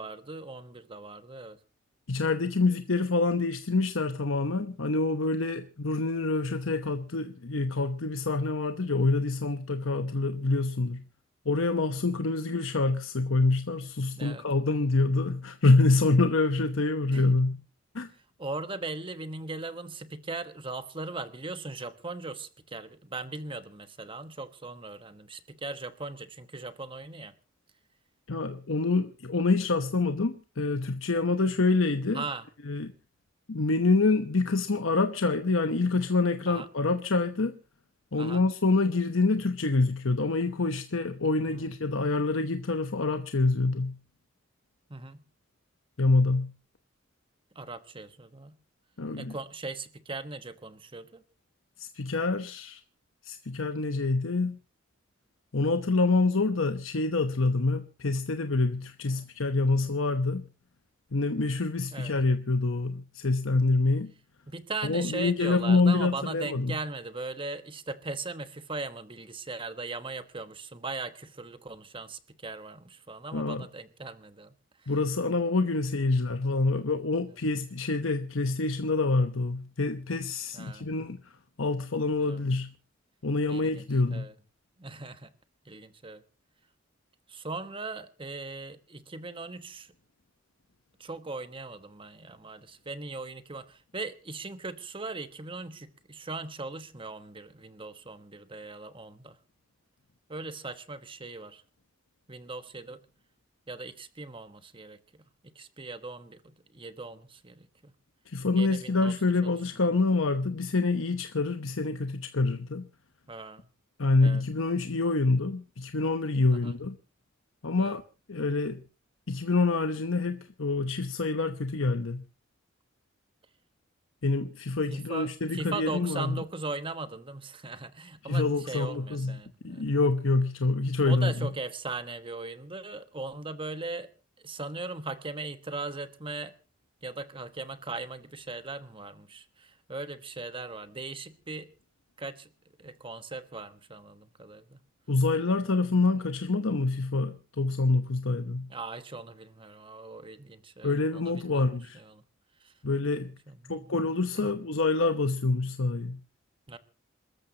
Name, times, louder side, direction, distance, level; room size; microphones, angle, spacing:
voice 1, 0.0-1.6 14.2-14.4 17.1-17.4 18.4-27.3 32.1-32.5 36.5-36.7 38.2-38.4 41.4-41.7 44.9-45.2 47.5-48.6 49.2-51.2 59.1-59.2 61.9-62.1 64.5-74.5 74.8-74.9 80.5-80.9 82.1-82.4 83.5-84.3 84.8-85.3 85.6-86.2 87.3-89.9 91.0-99.4 100.3-101.6 102.3-103.0 103.7-107.9 108.5-109.1 109.4-109.6 113.3-113.7 114.2-114.4 116.6-116.7 117.8-118.0 124.9-129.8 131.0-134.1 134.4-136.5 137.0-141.7 142.2-142.5 142.8-144.8 148.7-152.2 152.6-152.7 153.5-154.1 154.4-154.5 156.7-156.8, right 3 dB, 25° right, 1.2 m, -39 dB
voice 2, 2.1-11.0 11.4-17.6 17.9-18.1 28.3-32.2 32.7-32.9 33.5-37.5 38.1-43.9 46.0-46.5 49.0-49.4 51.8-52.8 53.2-54.6 55.5-60.4 61.1-64.1 64.8-66.7 73.3-73.6 74.9-81.2 81.6-82.7 83.2-84.3 108.3-112.9 114.0-117.0 117.6-118.0 118.3-118.8 119.3-122.2 124.2-126.4 128.3-129.4 129.6-131.5 145.1-148.7 150.8-152.0 152.8-153.3 153.7-156.2, left 3 dB, 75° left, 1.0 m, -26 dB
28.0 x 13.5 x 2.9 m
head